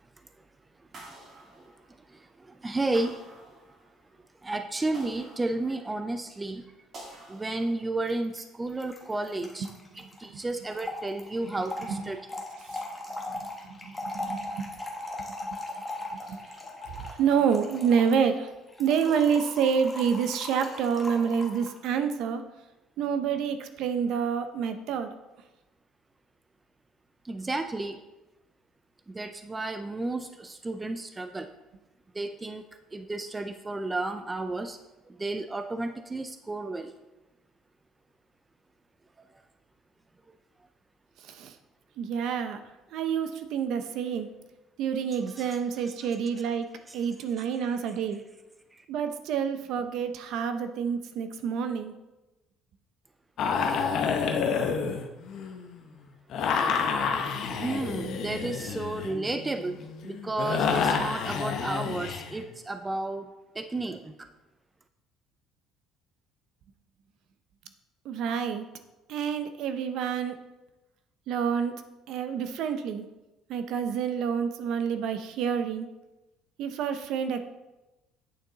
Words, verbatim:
Hey, actually, tell me honestly, when you were in school or college, did teachers ever tell you how to study? No, never. They only said read this chapter, memorize this answer. Nobody explained the method. Exactly. That's why most students struggle. They think if they study for long hours, they'll automatically score well. Yeah, I used to think the same. During exams, I studied like eight to nine hours a day, but still forget half the things next morning. Hmm, that is so relatable because it's not about hours, it's about technique. Right, and everyone learns eh, differently. My cousin learns only by hearing. If her friend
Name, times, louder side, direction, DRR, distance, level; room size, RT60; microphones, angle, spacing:
sound 1, 0.9-2.3 2.9-4.1 4.9-6.2 6.9-8.1, right 2 dB, 35° right, 2.2 m, -49 dB
voice 1, 2.1-3.2 4.4-6.7 7.3-9.7 9.9-12.2 27.2-28.0 29.1-31.5 32.1-32.6 32.9-34.8 35.1-36.9 45.3-46.2 46.9-47.0 47.4-47.8 48.8-48.9 57.0-63.3 63.6-64.1, right 2 dB, 10° right, 8 dB, 0.4 m, -33 dB
Trickle dribble / Fill (with liquid), 8.1-8.2 8.4-8.5 8.7-21.8, left 2 dB, 10° left, 1.2 m, -39 dB
voice 2, 13.8-14.7 16.3-16.4 17.2-18.5 18.8-22.4 23.0-25.1 41.4-41.5 42.0-42.6 42.9-44.3 44.8-48.2 48.9-51.9 68.1-68.7 69.1-70.3 71.3-71.7 72.1-73.1 73.5-75.9 76.6-77.4, right 7 dB, 60° right, 9 dB, 0.7 m, -28 dB
sound 2, 53.4-55.8 56.3-62.4, left 6 dB, 50° left, 0.9 m, -29 dB
8.7 x 6.6 x 4.0 m, 1.0 s
cardioid pair, 160°, 0 cm